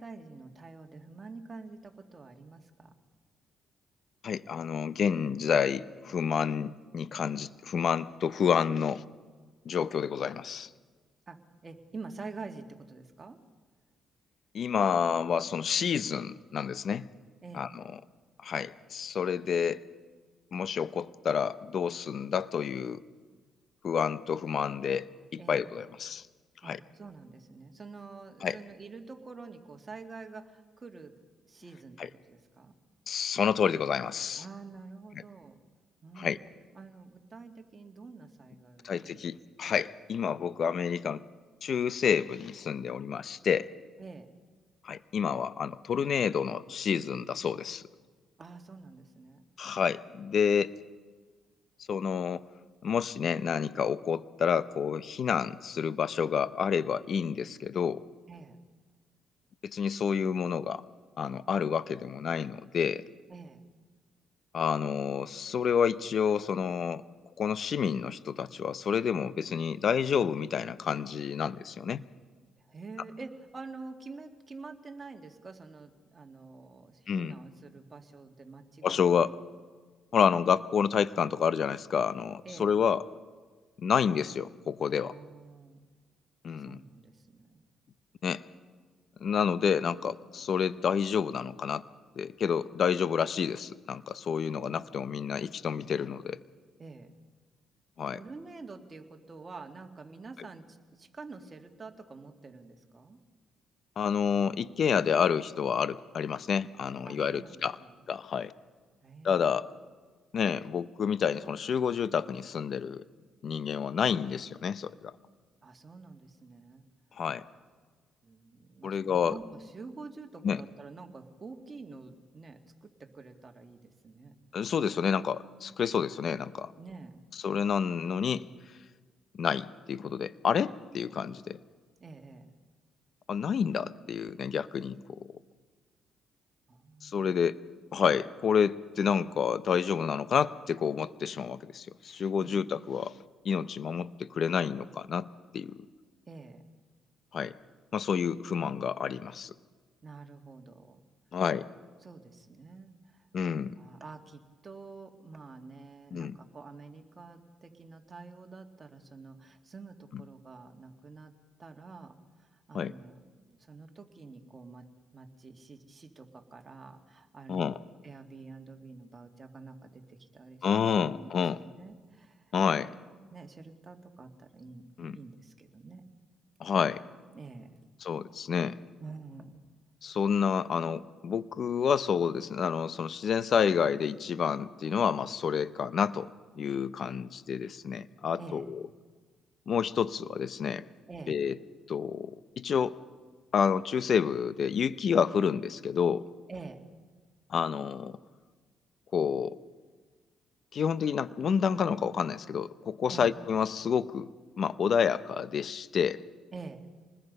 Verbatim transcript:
大臣の対応で不満に感じたことはありますか？はい、あの、現在不満に感じ不満と不安の状況でございます。あ、え、今災害時ってことですか？今はそのシーズンなんですね。ええ。あのはい。それで、もし起こったらどうすんだという不安と不満でいっぱいでごええ。ざいます。はあ、い。そうなんですね。そのはい。そのいるところにこう災害が来るシーズンってはい。ことですか？その通りでございます。ああ、なるほはい。ど。うはい。ん。あの具体的にどんな災害具があるんです体的はい。今僕アメリカの中西部に住んでおりましてええ。はい、今はあのトルネードのシーズンだそうです。ああ、そうなんですね。はい。で、その、もしね、何か起こったら、こう避難する場所があればいいんですけどええ。別にそういうものが、あの、あるわけでもないのでええ。あの、それは一応その、ここの市民の人たちはそれでも別に大丈夫みたいな感じなんですよね。へえ、え、あの、決め決まってないんですか？その、あの、避難うん。する場所で町ご場所が、とに。ほら、あの、学校の体育館とかあるじゃないすか。あの、ええ。それはないんですよ、ここでは。ああ、うん。そうなんですね。ね。なので、なんか、それ大丈夫なのかなって、けど大丈夫らしいです。なんかそういうのがなくてもみんな息止みてるので。ええ。はい。トルネードっていうことは、なんか皆はい。さん、ち地下のシェルターとか持ってるんですか？あの、一軒家である人はあるありますね。あの、いあ、わゆる地下そうなんですね。が、はい。へただ、え。ね、僕みたいにその集合住宅に住んでる人間はないんですよね、それが。あ、そうなんですね。はい。うーん、ま、それこれがなんか集合住宅だったね。らなんか大きいのね、作ってくれたらいいですね。え、そうですよね、なんか作れそうですよね、なんか。ねえ。それなんのに、ないっていうことで、あれ？っていう感じで。ええええ。あ、ないんだっていうね、逆にこう。ああ。それではい、これってなんか大丈夫なのかなってこう思ってしまうわけですよ。集合住宅は命守ってくれないのかなっていう。ええ。はい。ま、そういう不満があります。なるほど。はい。そうですね。うん。ああ、きっと、まあね、うん。なんかこうアメリカ的な対応だったら、その住むとうん。ころがなくなったら、あはい。の、その時にこう、ま町市市とかから、あの、うん。Airbnb のバウチャーかなんか出てきたりうすると思うんん、ですようん。ね。はい。ね、シェルターとかあったらいいんうん。いいんですけどね。はい。ええ。そうですね。うん。そんな、あの、僕はそうですね、あの、その自然災害で一番っていうのは、ま、それかなという感じでですね。あと、ええ。もう一つはですね、ええ。えっと、一応、あの、中西部で雪は降るんですけどええ。あの、こう、基本的な温暖化なのか分かんないすけど、ここええ。最近はすごく、ま、穏やかでしてええ。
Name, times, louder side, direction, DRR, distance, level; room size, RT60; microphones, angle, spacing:
voice 1, 0.0-2.9 11.3-13.4 17.4-17.7 25.4-25.7 26.6-31.1 31.4-32.7 34.4-35.6 36.0-36.5 36.7-39.3 44.0-44.3 48.4-49.4 58.3-58.6 63.3-63.6 72.6-79.3 82.4-82.8 85.0-85.8 86.6-87.6 96.8-97.2 98.1-103.2 107.0-108.0 109.0-109.6 115.6-116.9 118.2-124.3 126.8-127.2 132.0-132.6 136.7-137.4 142.4-142.7 146.3-146.6 150.0-151.0 152.0-153.3 153.8-161.3 161.6-164.9 165.1-172.5 173.3-176.0 177.3-177.8 179.0-179.6 188.4-188.7 191.1-191.4 196.5-196.8 203.1-203.4 206.5-206.8, right 4 dB, 30° right, 4 dB, 2.3 m, -47 dB
voice 2, 4.2-9.0 9.7-10.7 14.5-17.1 17.5-17.8 18.4-19.8 20.5-23.0 23.8-25.1 25.3-26.2 26.7-26.8 28.4-28.6 32.0-32.1 33.1-34.4 36.2-36.4 38.8-41.2 41.6-43.7 44.8-47.8 49.6-50.7 51.9-52.4 52.8-58.0 59.6-60.8 61.2-63.0 64.5-67.0 67.4-72.0 77.1-77.3 78.8-79.4 80.1-83.0 83.8-85.1 86.4-86.8 88.2-88.4 89.2-91.8 92.2-96.4 98.0-98.2 104.0-107.8 108.1-108.5 109.2-109.7 110.3-113.0 113.4-115.1 117.2-117.4 118.8-119.3 120.4-120.6 124.5-126.7 127.4-128.5 129.4-131.6 133.3-135.2 137.0-137.6 137.9-143.1 143.4-145.3 145.5-145.8 147.3-147.5 147.9-149.5 151.3-151.7 153.3-153.7 156.1-156.4 160.1-160.2 162.7-162.9 167.5-167.8 170.6-171.6 172.5-172.9 175.0-175.2 176.6-177.0 178.0-178.8 180.0-186.3 186.6-188.6 189.7-190.9 191.3-191.6 191.9-192.9 193.5-196.3 197.5-198.2 199.1-199.6 200.7-204.3 204.6-206.2, left 7 dB, 55° left, 16 dB, 0.7 m, -29 dB
27.0 x 20.5 x 5.4 m, 1.4 s
cardioid pair, 90°, 0 cm